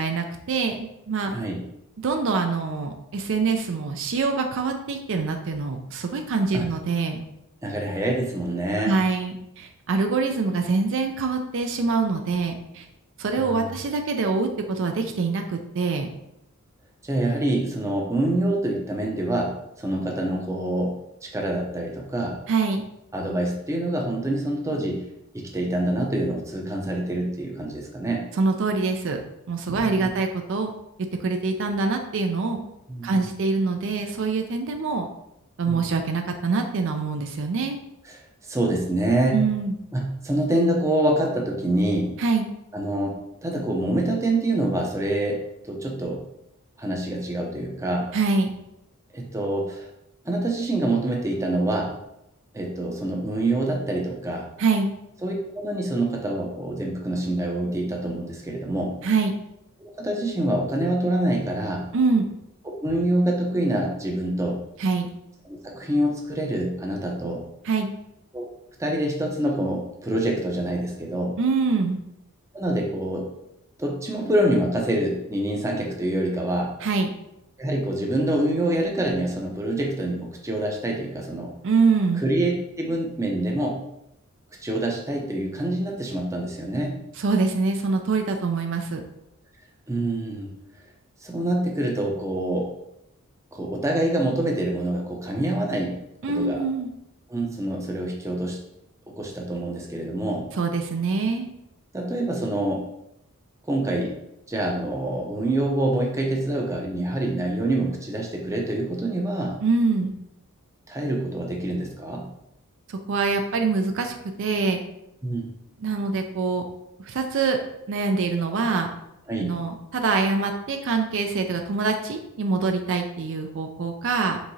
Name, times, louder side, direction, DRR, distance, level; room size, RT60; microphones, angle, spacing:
voice 1, 0.0-1.3 2.0-7.2 8.8-12.8 13.2-16.1 22.5-22.8 28.4-29.2 29.5-30.7 31.2-32.6 33.0-35.1 35.6-37.8 39.3-39.8 42.2-42.5 48.1-48.5 54.6-54.9 59.0-59.3 61.9-62.3 64.8-65.1 67.6-67.9 71.4-72.0 76.8-77.1 81.6-82.2 87.2-89.0 96.2-96.9 100.6-101.5 109.6-110.1 112.9-114.8 115.8-116.6 117.0-117.6 117.9-118.9 119.4-124.4, right 4 dB, 60° right, 5 dB, 0.4 m, -24 dB
voice 2, 1.3-1.6 6.5-6.7 7.6-9.0 13.4-13.7 17.0-22.4 23.1-25.1 25.3-28.3 29.7-30.1 32.9-33.2 35.7-35.8 38.0-39.5 39.9-42.1 42.7-46.2 46.8-48.1 49.1-49.9 50.2-51.9 52.5-54.5 55.2-59.0 59.8-61.9 62.6-64.6 65.5-67.4 68.3-68.5 68.8-71.3 72.5-73.3 73.8-76.7 77.6-81.5 82.1-83.8 84.6-87.0 89.9-90.5 91.2-92.7 93.5-96.6 97.3-98.6 99.1-100.5 101.9-102.8 103.7-104.2 104.5-109.6 110.9-112.3 115.2-115.5 119.3-119.5, right 1 dB, 15° right, 0 dB, 0.6 m, -26 dB
4.6 x 3.6 x 2.7 m, 0.83 s
head